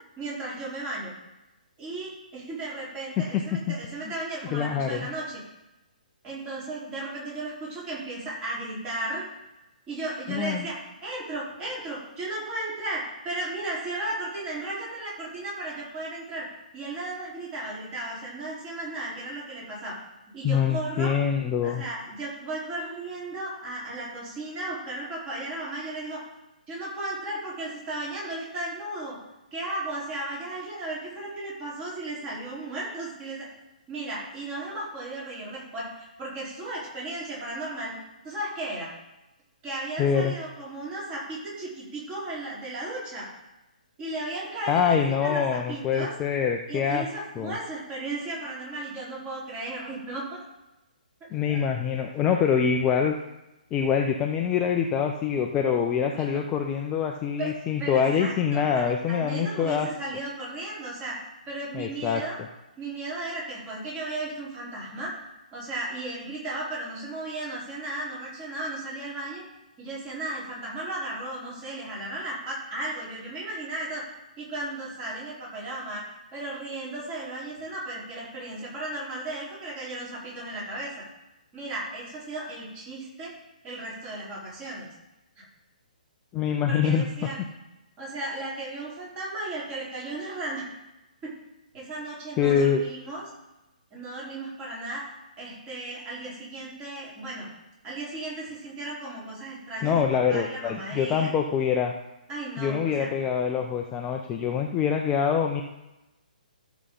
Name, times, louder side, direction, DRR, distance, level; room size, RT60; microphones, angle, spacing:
voice 1, 0.2-1.1 1.8-5.4 6.2-9.3 9.9-16.5 16.7-20.0 20.3-21.1 21.6-26.2 26.7-29.2 29.5-33.5 33.9-38.0 38.2-38.9 39.6-43.3 44.0-46.1 46.7-50.4 51.5-51.6 56.1-56.4 57.4-61.2 61.4-62.4 62.8-65.1 65.5-69.4 69.8-74.1 74.4-76.1 76.3-80.9 81.5-83.3 83.6-84.9 85.4-85.5 86.6-87.4 88.0-90.7 91.2-91.3 91.7-93.2 93.9-95.1 95.4-97.5 97.8-101.3 102.3-103.1, right 2 dB, 20° right, -6 dB, 4.4 m, -35 dB
voice 2, 4.5-5.1 10.3-10.7 20.4-21.8 40.0-40.3 44.7-47.1 47.4-47.5 51.3-53.2 53.7-59.9 61.7-62.2 86.3-87.0 92.4-92.8 99.8-101.9 102.6-105.6, left 7 dB, 15° left, 3 dB, 0.7 m, -25 dB
13.5 x 7.0 x 4.1 m, 0.98 s
figure-of-eight pair, 130°, 5 cm